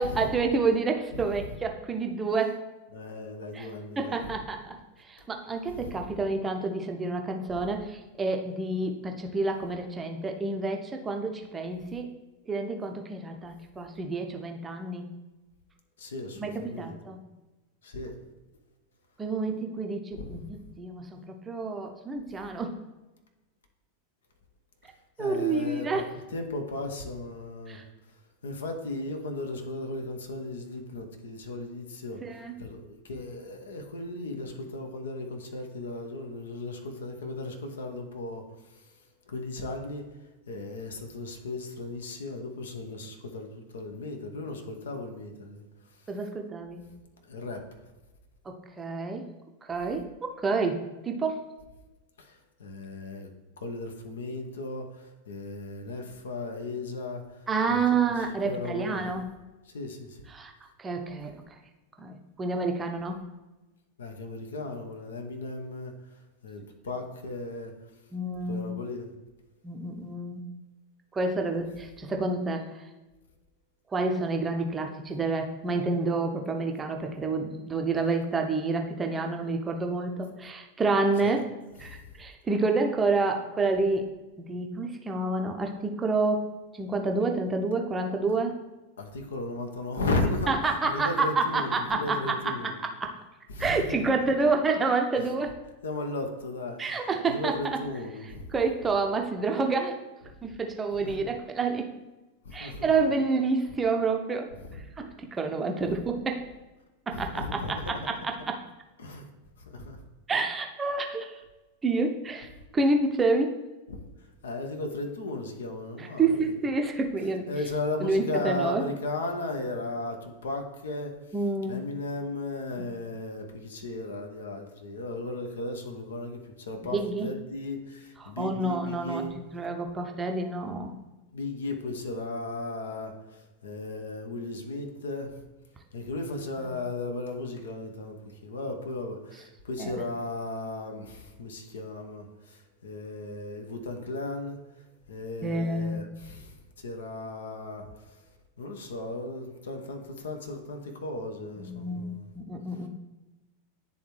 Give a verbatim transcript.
Altrimenti vuol dire che sono vecchia, quindi due. Eh, dai, due anni, dai. Ma anche a te capita ogni tanto di sentire una canzone e di percepirla come recente e invece quando ci pensi ti rendi conto che in realtà tipo ha sui dieci o venti anni. Sì, Mai assolutamente. capitato? Sì. Quei momenti in cui dici, mio Dio, ma sono proprio, sono anziano. È Eh, il orribile. tempo passa, ma infatti io quando ho ascoltato quelle canzoni di Slipknot che dicevo all'inizio, Sì. che è quelli lì li ascoltavo quando ero ai concerti da giorno, li ho ascoltati, capito di ascoltarlo dopo quindici anni, e è stata un'esperienza stranissima, e dopo mi sono messo ad ascoltare tutto il metal, prima non ascoltavo il metal, Cosa ascoltavi? il rap. Ok, ok, ok. Tipo? eh, Colle del Fumeto, eh, Neffa, Esa, eh, Ah, tutta rap quella roba lì. italiano. Sì, sì, sì. Ok, ok, ok, ok. Quindi americano, no? Beh, anche americano, con Eminem, eh, Tupac, eh, quella roba Mm, lì. mm, mm, mm. Quale sarebbe, cioè secondo te, quali sono i grandi classici del rap? Ma intendo proprio americano perché devo, devo dire la verità di rap italiano, non mi ricordo molto. Sì. Tranne, ti ricordi ancora quella lì di, come si chiamavano? Articolo cinquantadue, trentadue, quarantadue? Articolo novantanove, quello del trentuno, quello del trentuno. cinquantadue, novantadue. Andiamo all'otto, dai. quello del trentuno. Quel Toma si droga, mi faceva morire quella lì. Era bellissima proprio. Articolo novantadue. Dio. Quindi dicevi? Eh, l'articolo trentuno si chiamano, Sì, no? sì, sì, seguì io. Eh, c'era la Ho dimenticato il musica nome. americana, era Tupac, Mm. Eminem, eh, poi chi c'era di altri? Allora che adesso non ricordo neanche più, c'era Puff Biggie? Daddy, Oh Biggie, no, no, no, ti Biggie, prego, Puff Daddy, no. Biggie, poi c'era eh, Will Smith, e che lui faceva della bella musica ogni tanto un pochino. Vabbè, poi, vabbè, poi Eh, c'era, come si chiama, eh, il Wu-Tang Clan, eh, eh, c'era, non lo so, t- tante, tante, tante cose, mm, insomma. mm, mm, mm.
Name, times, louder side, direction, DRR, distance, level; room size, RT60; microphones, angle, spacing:
voice 1, 0.0-2.6 3.5-3.7 4.0-4.8 5.1-12.1 12.5-15.1 16.4-17.2 19.2-22.7 25.2-26.0 27.7-27.8 32.2-32.5 46.1-46.8 48.5-49.3 49.7-51.4 57.5-59.3 60.3-60.5 60.8-61.4 62.0-63.2 68.1-68.7 69.6-70.5 71.1-72.8 73.9-81.4 81.8-84.1 84.5-86.5 86.7-88.5 90.5-93.2 93.6-95.6 96.8-97.6 98.5-100.0 100.4-101.9 102.5-104.5 105.0-106.5 107.1-107.6 108.2-108.6 110.3-111.4 111.8-113.6 116.2-117.5 118.0-118.8 121.3-121.8 126.9-127.3 128.2-129.2 129.5-130.9 139.8-139.9 145.4-146.0 151.6-152.1 152.4-152.9, right 3 dB, 15° right, 4 dB, 0.6 m, -28 dB
voice 2, 2.9-4.3 5.7-6.0 7.5-7.6 16.0-17.0 17.8-18.2 20.2-20.4 25.2-27.8 28.4-40.1 40.5-45.6 45.9-46.1 47.2-47.6 52.2-53.3 53.6-59.1 59.6-60.2 64.0-67.7 68.5-69.1 81.2-81.4 81.8-82.1 89.0-92.8 93.5-94.1 95.2-95.3 95.8-98.5 101.0-101.2 102.4-102.9 104.6-104.7 107.1-108.1 109.0-109.3 109.6-110.0 113.9-116.5 117.5-121.3 121.7-129.3 131.3-135.4 135.9-148.2 148.6-152.3, left 2 dB, 65° left, 4 dB, 0.8 m, -36 dB
10.5 x 3.5 x 3.1 m, 1.1 s
figure-of-eight pair, 90°, 0 cm